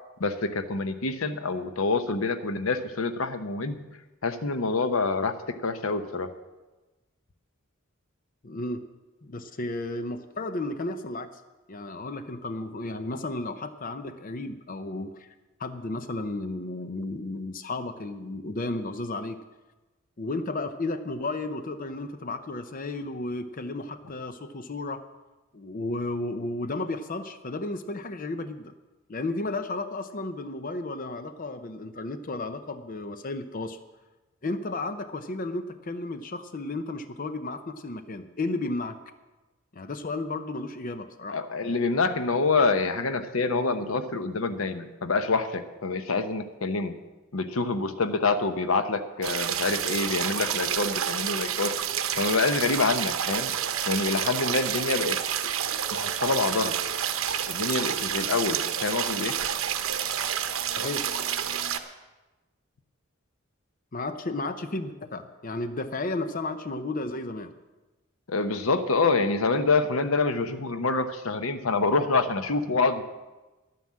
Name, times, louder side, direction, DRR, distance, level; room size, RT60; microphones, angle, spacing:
voice 1, 0.2-3.8 4.2-5.4 5.6-6.3 41.3-46.9 47.3-51.7 52.2-53.5 53.9-55.2 55.9-56.8 57.5-59.3 68.3-73.0, left 3 dB, 85° left, 10 dB, 0.8 m, -26 dB
voice 2, 8.4-8.9 9.2-11.3 11.7-15.3 15.6-19.4 20.2-25.0 25.5-28.7 29.1-33.8 34.4-39.0 39.7-41.4 60.8-61.1 63.9-67.5, left 2 dB, 40° left, 10 dB, 0.7 m, -33 dB
sound 1, 49.2-61.8, right 9 dB, 85° right, 0.9 m, -29 dB
11.0 x 9.4 x 7.5 m, 1.1 s
head